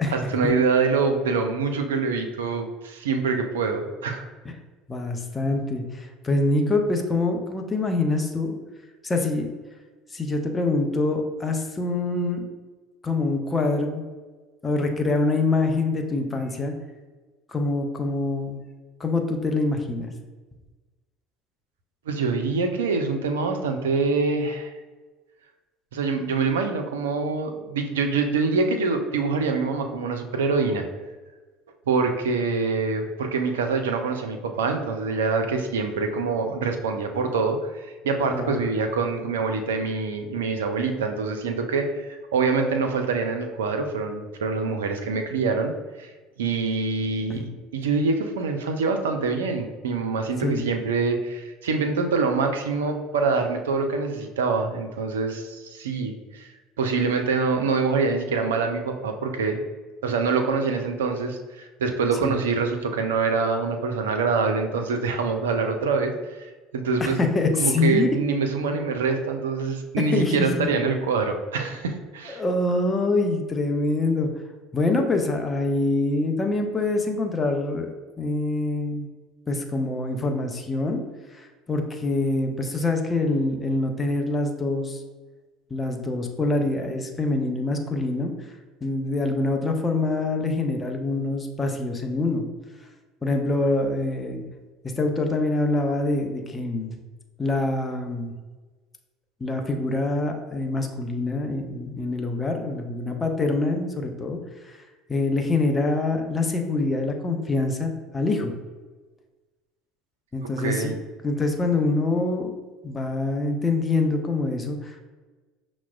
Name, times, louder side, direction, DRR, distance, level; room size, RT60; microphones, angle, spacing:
voice 1, 0.1-4.2 22.1-24.7 25.9-30.9 31.9-46.1 46.4-47.5 47.7-56.5 56.8-59.6 60.0-67.2 67.6-72.4 110.4-111.0, right 4 dB, 75° right, 5 dB, 0.4 m, -25 dB
voice 2, 4.9-8.6 9.0-9.5 10.1-12.4 13.0-14.0 14.6-16.7 17.5-18.6 19.0-20.1 38.3-38.6 47.3-47.5 50.4-50.6 62.2-62.4 67.0-68.1 70.0-70.7 72.3-74.3 74.7-77.9 78.2-79.1 79.5-81.0 81.3-85.0 85.7-88.3 88.8-92.4 93.2-94.4 95.0-97.0 97.4-98.3 99.4-104.4 104.6-104.8 105.1-108.5 110.3-110.9 111.2-112.5 112.8-115.0, left 2 dB, 20° left, 3 dB, 0.6 m, -25 dB
5.8 x 2.0 x 2.3 m, 1.3 s
figure-of-eight pair, 65°, 0 cm